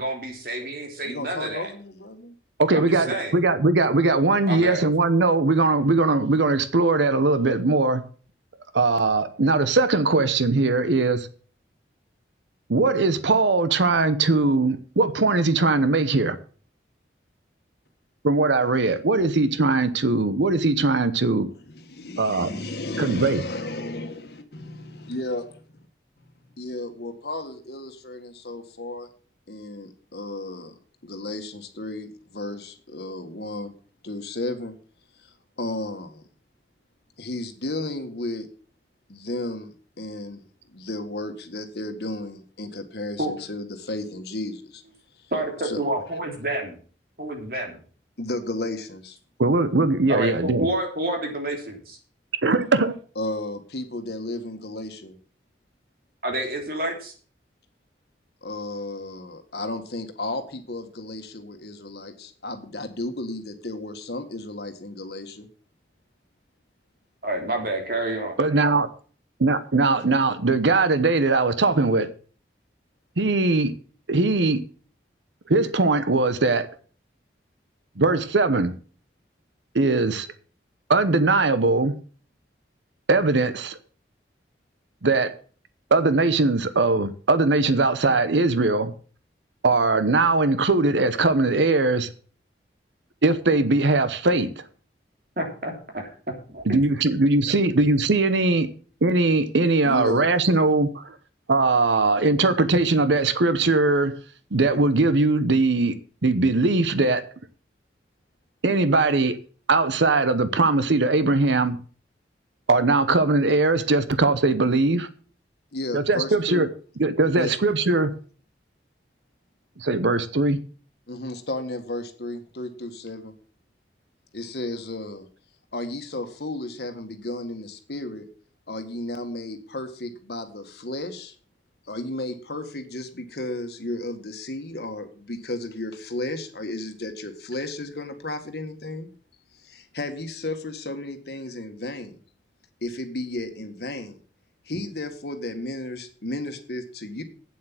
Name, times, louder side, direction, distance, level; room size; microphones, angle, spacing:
voice 1, 0.0-1.7 2.7-3.4 4.5-4.8 43.2-43.3 45.3-46.8 47.2-47.8 50.1-52.0 56.2-57.1 67.2-68.4 95.4-96.0 96.5-96.9, right 1 dB, 55° right, 3.2 m, -29 dB
voice 2, 1.0-2.3 21.7-25.6 26.6-29.1 29.5-30.7 31.0-33.7 34.0-34.7 35.2-36.2 37.2-38.5 39.1-40.4 40.7-44.8 45.2-45.3 45.6-45.8 48.2-49.2 53.2-55.2 58.4-65.5 99.8-100.2 115.7-116.7 117.3-117.6 121.1-123.3 124.3-125.3 125.7-128.3 128.7-131.4 131.9-139.1 139.6-142.2 142.8-144.2 144.7-147.2, left 2 dB, 65° left, 1.6 m, -33 dB
voice 3, 2.6-8.0 8.7-11.3 12.7-16.4 18.2-21.5 22.2-22.5 23.0-23.4 49.4-50.7 52.4-52.9 68.4-68.9 69.4-72.1 73.2-73.7 74.1-74.6 75.5-76.7 78.0-78.7 79.7-80.3 80.9-81.9 83.1-83.8 85.0-85.3 85.9-88.9 89.6-92.1 93.2-94.6 96.7-98.7 99.0-101.2 101.5-104.1 104.5-105.9 106.2-107.2 108.6-109.4 109.7-111.8 112.7-115.1 115.9-116.7 117.0-118.1 119.8-120.6, right 3 dB, 85° right, 0.9 m, -20 dB
8.7 x 7.6 x 7.4 m
head